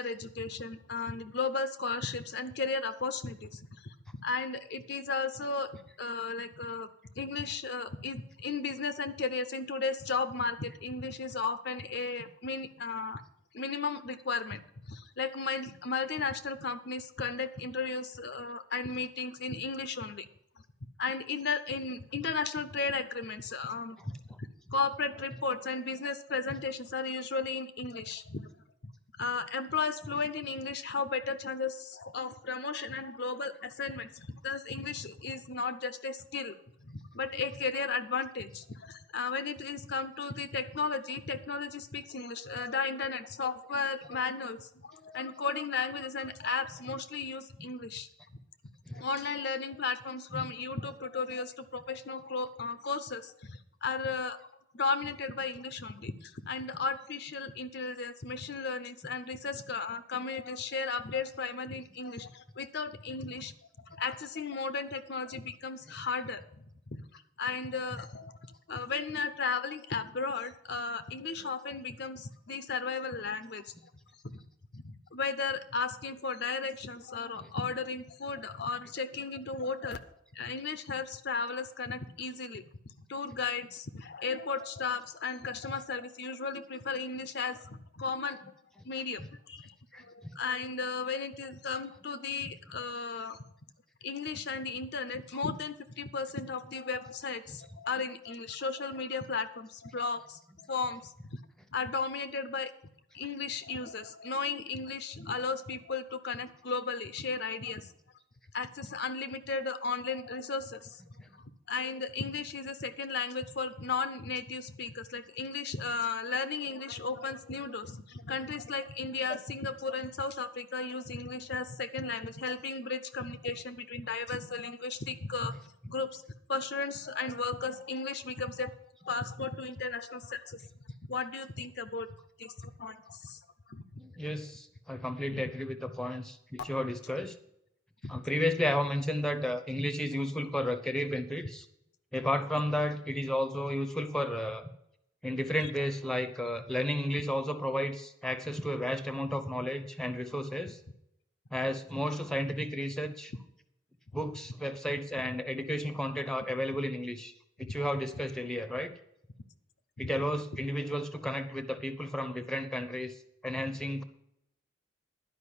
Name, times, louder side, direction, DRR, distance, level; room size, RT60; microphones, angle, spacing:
voice 1, 0.0-3.9 4.2-6.9 7.2-13.2 13.5-14.6 14.9-20.3 21.0-24.0 24.4-28.5 28.8-28.9 29.2-36.5 36.8-48.1 48.9-54.4 54.7-66.4 66.9-67.1 67.4-68.4 68.7-73.7 74.2-74.4 74.7-80.0 80.3-82.6 83.1-88.5 88.8-93.4 94.0-101.4 101.7-102.7 103.1-107.9 108.5-111.0 111.4-125.5 125.9-126.2 126.5-128.7 129.0-130.6 131.1-132.1 132.4-133.4 133.7-133.8 135.3-135.4 138.0-138.1 160.0-160.1 160.5-160.6, left 4 dB, 60° left, 12 dB, 0.7 m, -35 dB
voice 2, 134.0-137.4 138.1-141.7 142.1-144.7 145.2-150.8 151.5-153.3 154.1-157.3 157.6-158.9 160.0-164.0, left 1 dB, 5° left, 9 dB, 0.7 m, -33 dB
11.5 x 5.2 x 8.4 m, 0.76 s
head